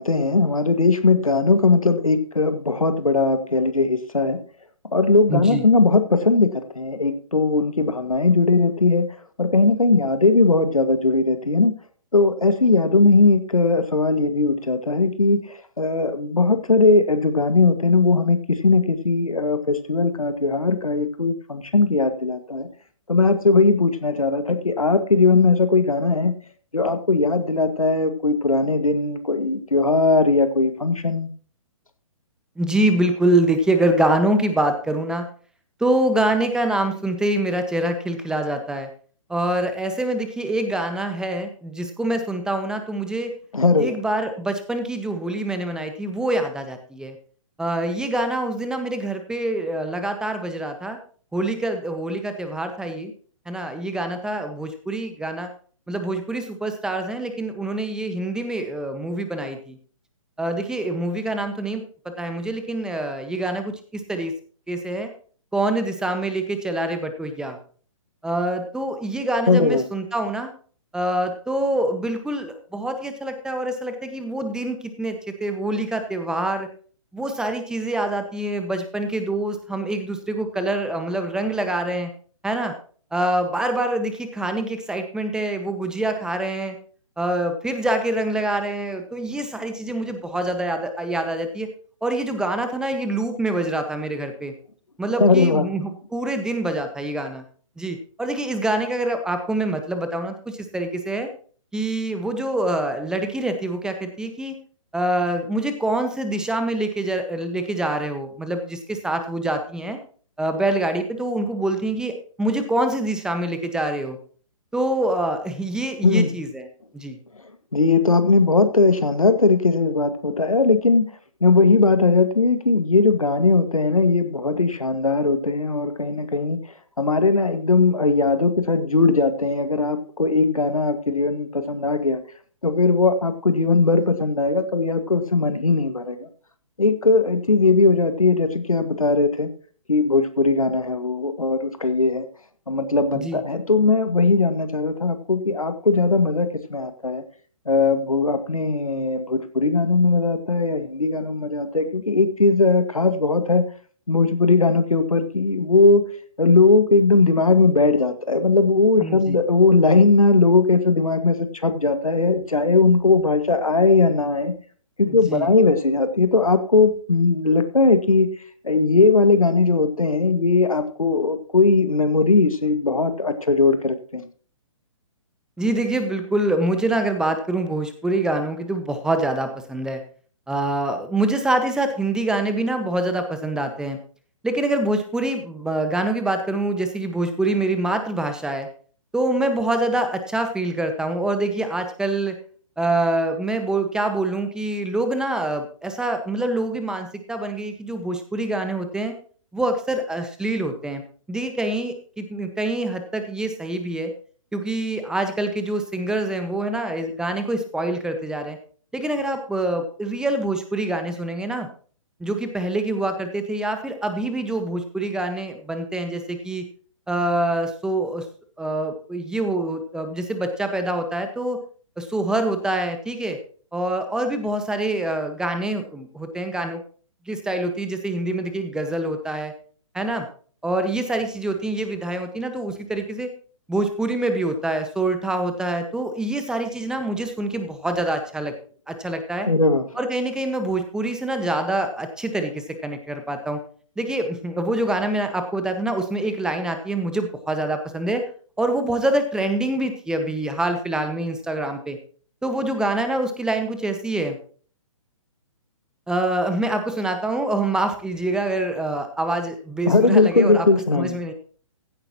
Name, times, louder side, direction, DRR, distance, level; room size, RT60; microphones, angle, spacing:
voice 1, 0.0-4.4 4.9-9.1 9.4-11.8 12.1-22.7 23.1-26.3 26.7-31.3 43.5-43.9 69.5-69.8 95.2-95.6 116.0-116.3 117.7-121.1 121.4-126.6 127.0-132.2 132.6-136.3 136.8-139.5 139.9-142.2 142.7-147.2 147.7-153.6 154.1-156.1 156.4-164.5 165.0-168.3 168.6-174.3 239.5-239.8 259.9-261.2, left 3 dB, 85° left, 9 dB, 1.9 m, -19 dB
voice 2, 5.3-5.6 32.6-35.3 35.8-38.9 39.3-43.3 43.8-47.2 47.6-51.0 51.3-53.1 53.5-55.5 55.9-59.8 60.4-61.8 62.2-64.3 64.7-65.1 65.5-67.6 68.2-70.5 70.9-76.7 77.1-82.1 82.4-82.7 83.1-86.7 87.2-91.7 92.0-94.5 95.0-97.4 97.8-101.3 101.7-104.5 104.9-110.0 110.4-112.1 112.4-114.2 114.7-116.7 116.9-117.2 143.1-143.4 159.0-159.4 165.1-165.5 175.6-180.0 180.5-184.0 184.4-188.7 189.1-192.3 192.8-199.1 199.5-201.0 201.3-204.1 204.5-208.6 208.9-211.7 212.2-216.6 217.1-218.3 218.6-221.6 222.0-223.4 223.7-226.8 227.3-229.5 229.9-230.3 230.6-233.3 233.7-238.5 238.9-239.5 239.9-243.6 244.0-248.2 248.6-252.0 252.4-254.4 256.1-260.7 260.9-261.3, right 1 dB, 5° right, 7 dB, 1.4 m, -25 dB
15.5 x 10.5 x 3.0 m, 0.43 s
figure-of-eight pair, 130°, 17 cm